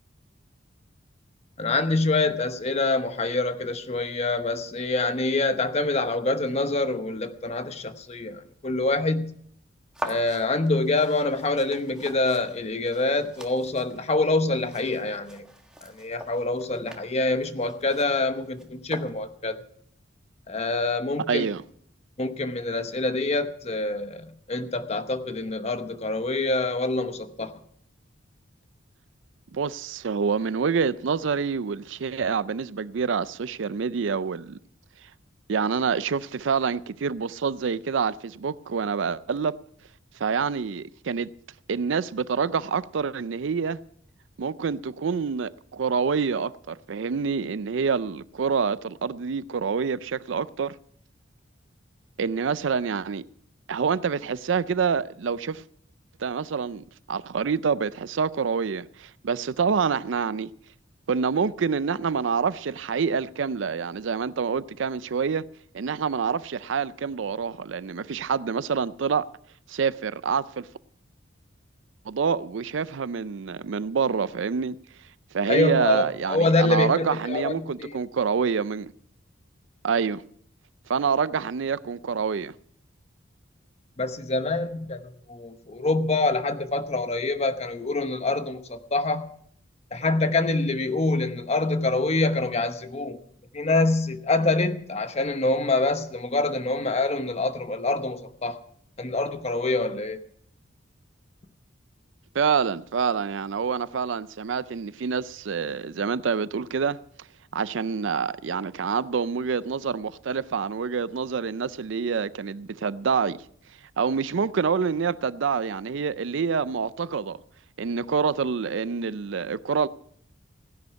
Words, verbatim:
أنا عندي شوية أسئلة محيرة كده شوية، بس يعني هي تعتمد على وجهات النظر والاقتناعات الشخصية. يعني كل واحد آه، عنده إجابة، وأنا بحاول ألم كده الإجابات وأوصل، أحاول أوصل لحقيقة يعني. يعني أحاول أوصل لحقيقة هي مش مؤكدة، ممكن تكون شبه مؤكدة. آه، ممكن ايوه. ممكن من الأسئلة ديت، آه، أنت بتعتقد إن الأرض كروية ولا مسطحة؟ بص، هو من وجهة نظري والشائع بنسبة كبيرة على السوشيال ميديا وال... يعني انا شفت فعلا كتير بوستات زي كده على الفيسبوك وانا بقلب. فيعني كانت الناس بترجح اكتر ان هي ممكن تكون كروية اكتر، فاهمني؟ ان هي الكرة الارض دي كروية بشكل اكتر. ان مثلا يعني هو انت بتحسها كده لو شفت مثلا على الخريطة بتحسها كروية. بس طبعا احنا يعني كنا ممكن ان احنا ما نعرفش الحقيقة الكاملة، يعني زي ما انت ما قلت كده من شوية ان احنا ما نعرفش الحقيقة الكاملة وراها، لان ما فيش حد مثلا طلع سافر قعد في الفضاء وشافها من من بره، فاهمني؟ فهي أيوه، ما هو ده يعني اللي انا بيخلي ارجح ان هي الآراء ممكن تكون كتير. كروية من. ايوه. فانا ارجح ان هي تكون كروية. بس زمان كانوا في أوروبا لحد فترة قريبة كانوا بيقولوا إن الأرض مسطحة. حتى كان اللي بيقول إن الأرض كروية كانوا بيعذبوه. في ناس اتقتلت عشان إن هم، بس لمجرد إن هم قالوا إن الأرض الأرض مسطحة، إن الأرض كروية ولا إيه؟ فعلا فعلا، يعني هو انا فعلا سمعت ان في ناس آه، زي ما انت بتقول كده، عشان آه، يعني كان عندهم وجهة نظر مختلفة عن وجهة نظر الناس اللي هي كانت بتدعي، او مش ممكن اقول ان هي بتدعي، يعني هي اللي هي معتقدة ان كرة ال... ان ال- الكرة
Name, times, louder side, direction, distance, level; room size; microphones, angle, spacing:
voice 1, 1.6-9.3 10.0-15.5 15.8-19.6 20.5-21.5 22.2-27.6 75.5-78.0 84.0-85.0 85.3-89.3 89.9-93.2 93.5-98.6 99.0-100.2, left 2 dB, 35° left, 0.9 m, -26 dB
sound 1, 9.9-19.5, equal, 5° right, 1.4 m, -43 dB
voice 2, 21.3-21.6 29.5-34.6 35.5-39.6 40.2-41.3 41.7-43.8 44.4-50.8 52.2-53.2 53.7-55.6 56.2-60.5 61.1-65.5 65.7-69.3 69.7-70.7 72.1-74.8 75.3-78.9 79.8-80.2 80.9-82.5 102.3-107.0 107.5-113.4 114.0-117.4 117.8-119.9, right 6 dB, 75° right, 0.5 m, -27 dB
16.5 x 10.5 x 5.8 m
head